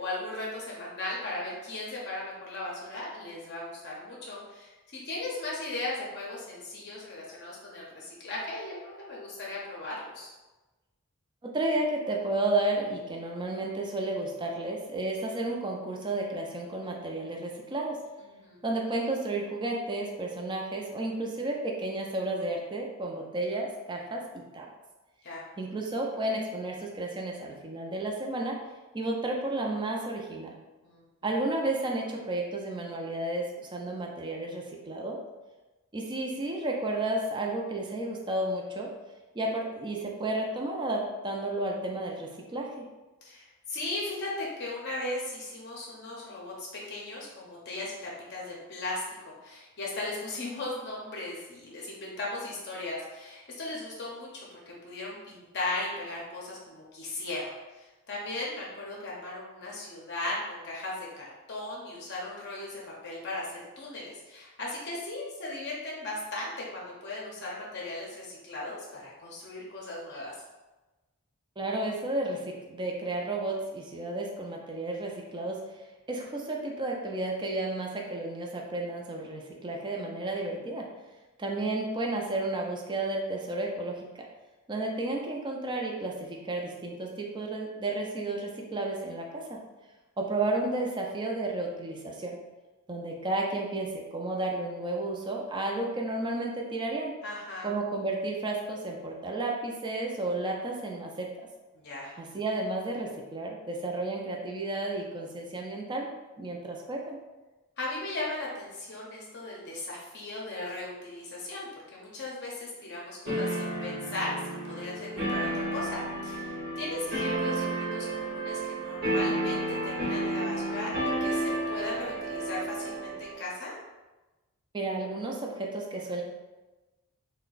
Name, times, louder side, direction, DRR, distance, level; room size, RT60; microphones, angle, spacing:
voice 1, 0.0-10.3 18.2-18.6 25.2-25.5 30.8-31.0 43.2-70.4 97.2-97.7 101.7-102.2 107.8-114.4 114.6-120.9 121.2-123.7, left 2 dB, 50° left, -4 dB, 0.6 m, -37 dB
voice 2, 11.4-18.0 18.6-24.7 25.6-28.6 28.9-30.5 31.2-35.2 35.9-38.9 39.3-42.8 71.6-75.6 76.1-80.9 81.4-84.1 84.7-89.6 90.2-92.4 92.9-97.1 97.6-101.5 102.2-107.2 124.7-126.2, right 2 dB, 20° right, 0 dB, 0.4 m, -32 dB
sound 1, 113.3-123.3, right 1 dB, 40° right, 0.8 m, -31 dB
3.3 x 2.2 x 3.8 m, 1.1 s
head